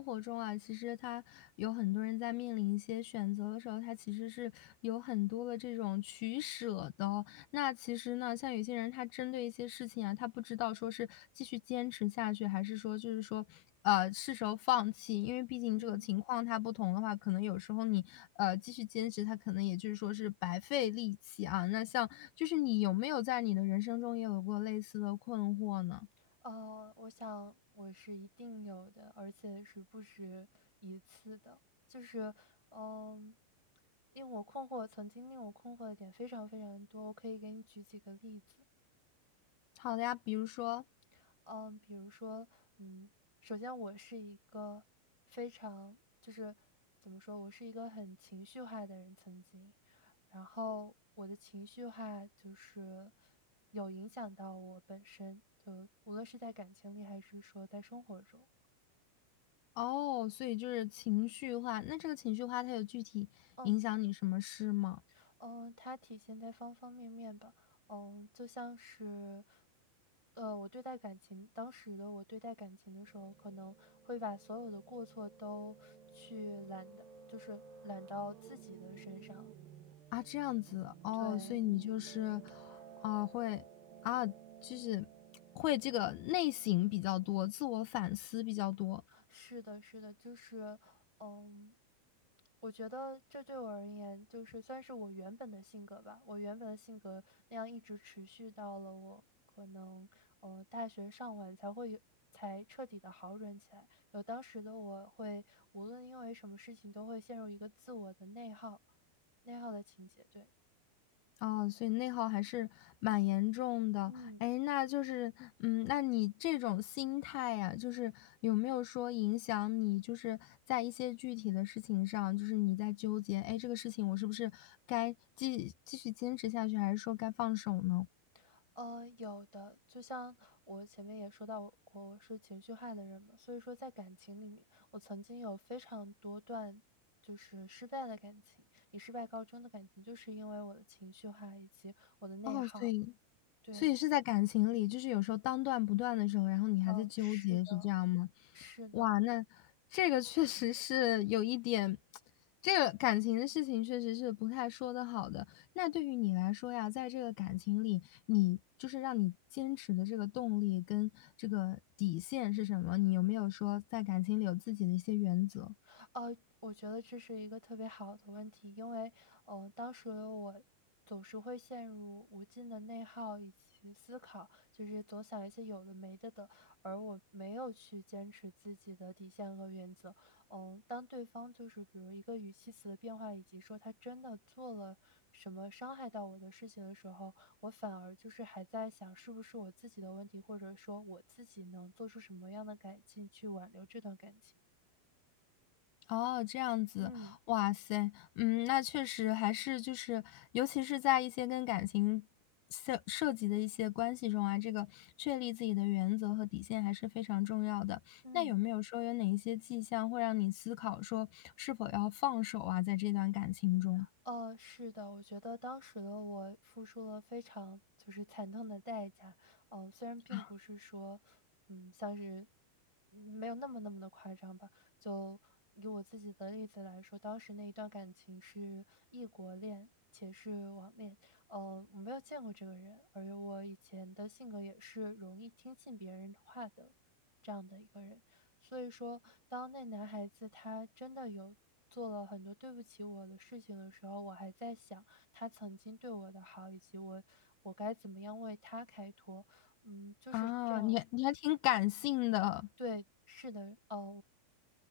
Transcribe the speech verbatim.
活中啊，其实他有很多人在面临一些选择的时候，他其实是有很多的这种取舍的。那其实呢，像有些人他针对一些事情啊，他不知道说是继续坚持下去，还是说就是说，呃，是时候放弃。因为毕竟这个情况它不同的话，可能有时候你呃继续坚持，它可能也就是说是白费力气啊。那像就是你有没有在你的人生中也有过类似的困惑呢？呃，我想我是一定有的，而且是不止一次的。就是，嗯，令我困惑，曾经令我困惑的点非常非常多，我可以给你举几个例子。好的呀，比如说，嗯，比如说，嗯，首先我是一个非常就是怎么说，我是一个很情绪化的人，曾经，然后我的情绪化就是有影响到我本身，就无论是在感情里还是说在生活中。哦，所以就是情绪化，那这个情绪化它有具体嗯。影响你什么事吗？嗯，它体现在方方面面吧。嗯，就像是，呃，我对待感情，当时的我对待感情的时候，可能会把所有的过错都去揽的，就是揽到自己的身上。啊，这样子，哦，所以对，你就是，啊，会啊，就是会这个内省比较多，自我反思比较多。是的，是的，就是，嗯，我觉得这对我而言，就是算是我原本的性格吧。我原本的性格那样一直持续到了我可能，呃，大学上完才会有才彻底的好转起来。有当时的我会无论因为什么事情都会陷入一个自我的内耗内耗的情节，对。哦，所以内耗还是蛮严重的。嗯。哎，那就是，嗯，那你这种心态呀，就是有没有说影响你，就是在一些具体的事情上，就是你在纠结，哎，这个事情我是不是该继继续坚持下去，还是说该放手呢？呃，有的，就像我前面也说到过，我是情绪化的人嘛，所以说在感情里面，我曾经有非常多段就是失败的感情，以失败告终的感情，就是因为我的情绪化以及我的内哦，所耗。以所以对，是在感情里，就是有时候当断不断的时候，然后你还在嗯，纠结，是这是的，样吗？是的，哇，那这个确实是有一点，这个感情的事情确实是不太说得好的。那对于你来说呀，在这个感情里，你就是让你坚持的这个动力跟这个底线是什么？你有没有说在感情里有自己的一些原则？呃，我觉得这是一个特别好的问题，因为，呃，当时我总是会陷入无尽的内耗以及思考，就是总想一些有的没的的，而我没有去坚持自己的底线和原则。嗯，当对方就是比如一个语气词的变化，以及说他真的做了什么伤害到我的事情的时候，我反而就是还在想是不是我自己的问题，或者说我自己能做出什么样的改进去挽留这段感情。哦，这样子，嗯。哇塞，嗯，那确实还是就是尤其是在一些跟感情涉涉及的一些关系中啊，这个确立自己的原则和底线还是非常重要的。那有嗯。没有说有哪一些迹象会让你思考说是否要放手啊，在这段感情中？呃，是的，我觉得当时的我付出了非常就是惨痛的代价。呃，虽然并不是说，嗯，像是嗯没有那么那么的夸张吧。就以我自己的例子来说，当时那一段感情是异国恋，且是网恋。呃，我没有见过这个人，而我以前的性格也是容易听信别人话的这样的一个人。所以说，当那男孩子他真的有做了很多对不起我的事情的时候，我还在想他曾经对我的好，以及我我该怎么样为他开脱。嗯，就是这啊，你样。还你还挺感性的。对，是的，哦。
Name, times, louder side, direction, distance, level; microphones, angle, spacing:
voice 1, 0.0-26.1 39.8-40.8 59.8-63.3 63.6-65.0 80.1-82.8 83.0-83.6 84.0-84.3 84.6-85.1 85.6-89.0 111.4-114.1 114.4-128.1 142.5-143.1 143.7-148.3 148.9-149.6 149.9-152.0 152.6-165.7 196.1-202.3 202.7-214.1 220.3-220.4 250.3-252.7, left 18 dB, 85° left, 2.9 m, -34 dB
voice 2, 15.7-16.1 26.4-31.6 31.9-33.3 34.1-38.4 41.1-43.1 43.4-44.8 45.3-46.5 47.0-53.3 53.7-58.5 63.6-63.8 65.1-69.6 70.3-79.5 81.2-81.6 89.1-91.7 92.6-99.2 99.5-102.0 102.3-108.8 109.4-110.5 114.0-114.5 128.4-136.8 137.2-142.9 143.6-143.9 146.8-147.9 148.5-149.1 165.9-170.6 171.1-194.5 197.0-197.4 208.2-208.6 214.0-221.4 221.7-222.5 223.1-236.9 237.4-241.5 241.9-251.0 252.8-254.2, left 1 dB, 45° right, 0.4 m, -46 dB
Piano, 73.1-87.5, right 9 dB, 70° right, 3.1 m, -55 dB
omnidirectional pair, 4.4 m